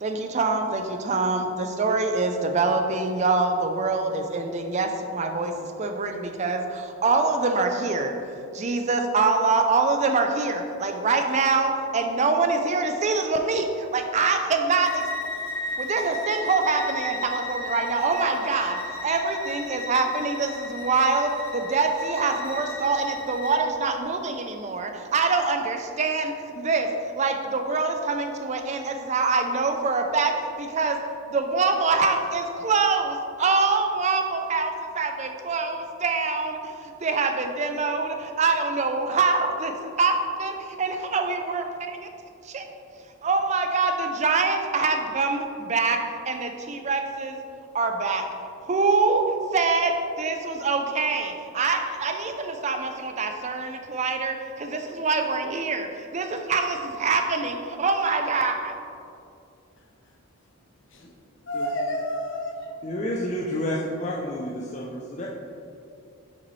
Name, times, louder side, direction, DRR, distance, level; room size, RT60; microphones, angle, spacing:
voice 1, 0.0-8.1 8.5-15.0 15.8-26.9 27.2-31.0 31.3-42.1 42.4-42.6 43.2-47.4 47.7-48.3 48.6-49.2 49.5-58.7, right 4 dB, 35° right, 5 dB, 0.4 m, -25 dB
Bowed string instrument, 14.8-23.6, left 2 dB, 90° left, 1.3 m, -35 dB
voice 2, 61.5-62.7, equal, 60° left, 1 dB, 0.9 m, -30 dB
voice 3, 62.8-65.3, left 1 dB, 35° left, -3 dB, 0.5 m, -30 dB
6.8 x 5.5 x 3.1 m, 2.6 s
head